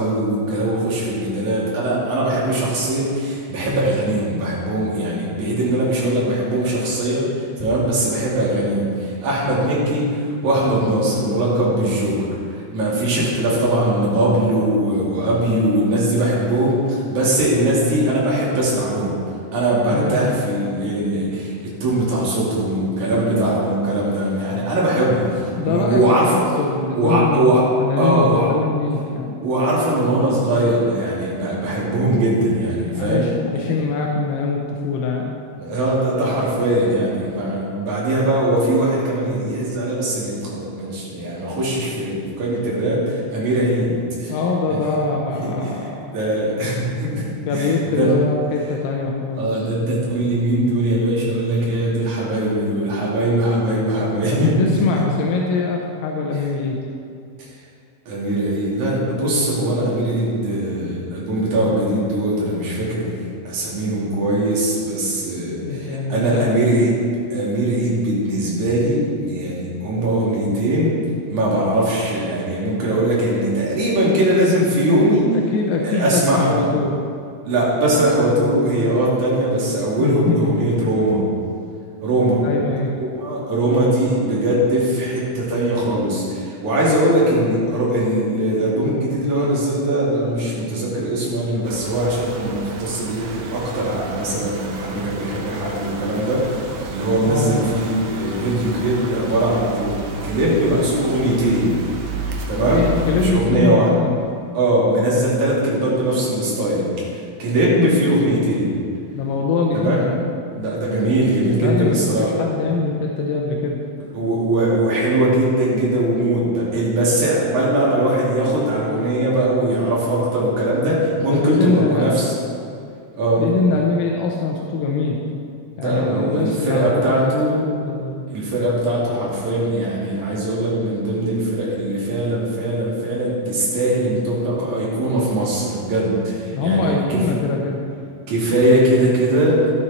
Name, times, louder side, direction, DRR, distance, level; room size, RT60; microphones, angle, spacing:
voice 1, 0.0-19.2 19.5-26.3 26.9-27.6 28.0-28.5 29.4-33.7 35.6-44.3 44.7-44.8 45.4-45.7 46.1-48.1 49.4-55.0 57.4-57.5 58.1-70.9 71.3-75.2 75.8-76.7 77.4-81.2 82.0-82.4 83.0-96.4 96.9-101.8 102.5-103.9 104.5-106.9 107.4-108.8 109.7-110.0 110.5-112.4 114.0-122.3 123.1-123.4 125.8-127.6 128.3-137.2 138.3-139.7, right 1 dB, 45° right, -6 dB, 3.4 m, -20 dB
voice 2, 19.9-20.4 25.6-26.0 26.3-29.4 32.9-35.3 44.3-46.0 47.5-49.6 54.3-56.8 65.6-66.5 74.9-75.0 75.3-76.9 80.0-80.5 82.4-82.9 97.2-97.5 102.7-104.2 109.1-110.2 111.6-113.8 121.3-122.1 123.4-125.2 125.8-128.2 136.5-137.8, left 4 dB, 85° left, 0 dB, 3.6 m, -23 dB
sound 1, 91.6-103.3, right 3 dB, 70° right, 2.3 m, -32 dB
13.0 x 10.5 x 4.3 m, 2.3 s
omnidirectional pair, 5.8 m